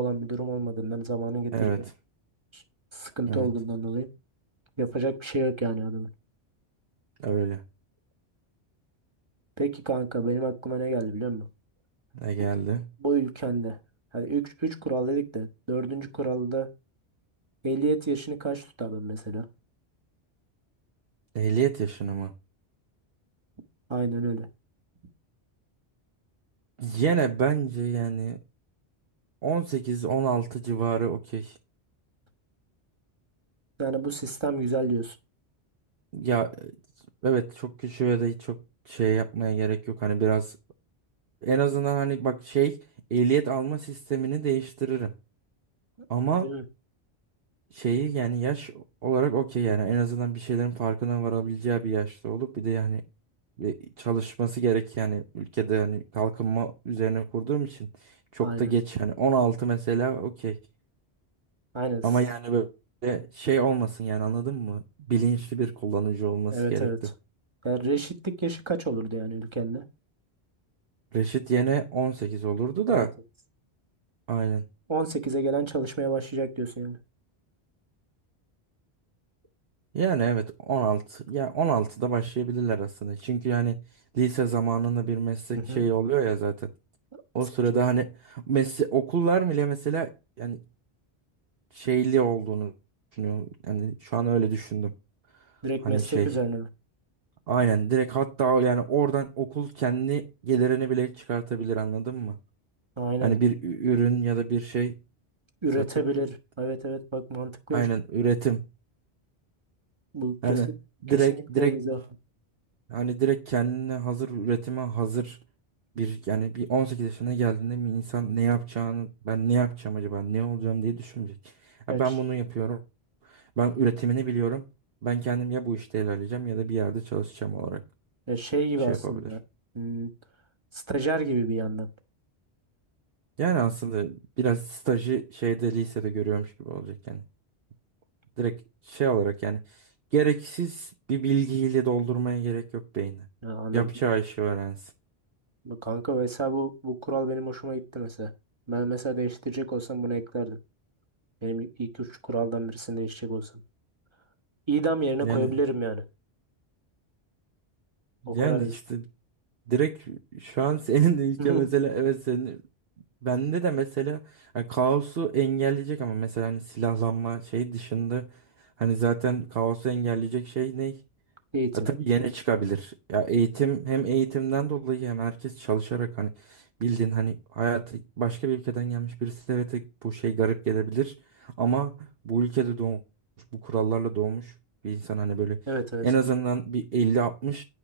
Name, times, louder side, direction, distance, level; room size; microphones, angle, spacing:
voice 1, 0.0-1.8 2.5-2.6 2.9-4.1 4.8-6.1 9.6-11.5 13.0-13.8 14.1-16.7 17.6-19.5 23.9-24.5 33.8-35.2 46.4-46.6 58.4-58.7 61.7-62.0 66.5-67.0 67.6-69.8 72.9-73.0 74.9-77.0 85.5-85.8 87.1-87.2 95.6-96.7 103.0-103.4 105.6-107.9 110.1-110.6 111.1-112.0 121.9-122.0 128.3-129.4 129.7-130.1 130.7-131.9 143.4-143.9 145.6-148.3 148.7-150.6 151.4-153.5 154.7-156.0 158.3-158.7 161.4-161.7 171.5-171.7 185.7-186.1, right 3 dB, 25° right, 1.2 m, -29 dB
voice 2, 7.2-7.6 12.1-12.8 21.3-22.3 26.8-28.4 29.4-31.6 36.1-36.7 37.2-38.6 38.9-40.5 41.4-42.8 43.1-45.1 46.1-46.5 47.7-53.0 53.6-60.6 62.0-62.7 63.0-64.8 65.1-66.9 71.1-73.1 74.3-74.6 79.9-83.8 84.1-86.7 87.3-90.6 91.7-92.7 93.1-94.9 95.8-96.3 97.5-102.3 103.2-105.0 107.7-108.6 110.4-110.7 111.0-111.7 112.9-115.4 116.0-122.8 123.3-124.6 125.0-127.8 128.9-129.1 133.4-137.2 138.4-139.8 140.1-143.2 143.7-144.8 155.2-155.5 158.2-159.0 159.7-162.6 163.2-168.3 168.8-171.0 171.9-183.0 183.6-184.5 184.8-185.6 186.0-187.6, right 7 dB, 60° right, 1.1 m, -27 dB
10.0 x 4.9 x 6.0 m
omnidirectional pair, 1.1 m